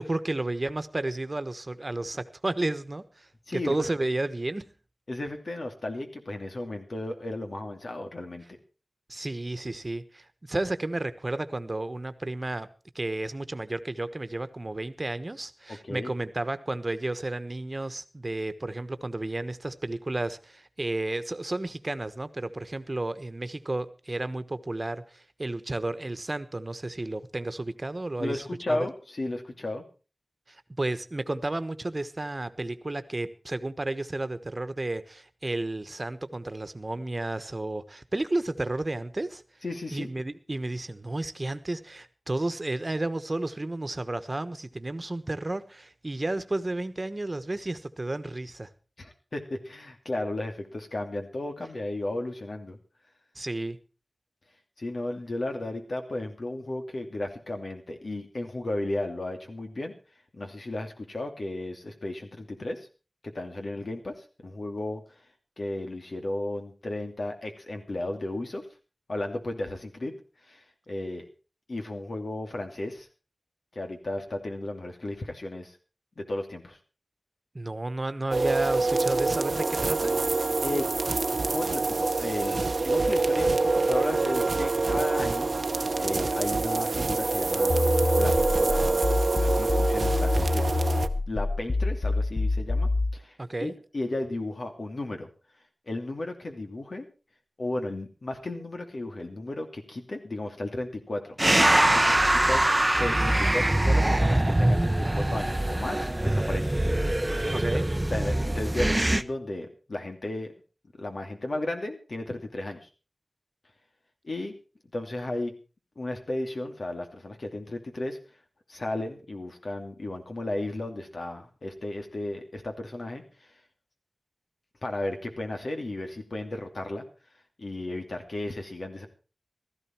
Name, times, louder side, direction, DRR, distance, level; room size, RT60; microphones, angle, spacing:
voice 1, 0.0-4.7 9.1-12.7 12.9-28.9 30.5-39.4 39.9-48.7 53.3-53.8 77.5-80.1 93.4-93.7 107.5-107.9, right 2 dB, 45° right, 12 dB, 1.2 m, -32 dB
voice 2, 5.1-8.6 15.7-16.1 28.2-29.8 39.6-40.1 49.0-52.8 54.8-59.9 60.3-62.9 63.2-65.0 65.6-68.7 69.1-70.2 70.5-71.3 71.7-73.1 73.7-75.8 76.2-76.8 80.6-80.9 81.5-85.5 86.0-90.7 91.3-95.3 95.9-97.1 97.6-101.4 101.9-102.7 103.0-106.8 107.5-107.6 108.1-110.5 110.9-112.9 114.2-114.6 114.9-115.5 116.0-118.2 118.7-123.5 124.8-127.1 127.6-129.1, left 2 dB, 80° left, 4 dB, 2.6 m, -34 dB
sound 1, 78.3-91.1, right 3 dB, 85° right, 0.8 m, -26 dB
sound 2, 87.7-93.2, left 3 dB, 55° left, 0.7 m, -26 dB
sound 3, 101.4-109.2, right 1 dB, 25° right, 0.7 m, -23 dB
16.0 x 13.5 x 4.5 m, 0.34 s
wide cardioid pair, 55°, 0 cm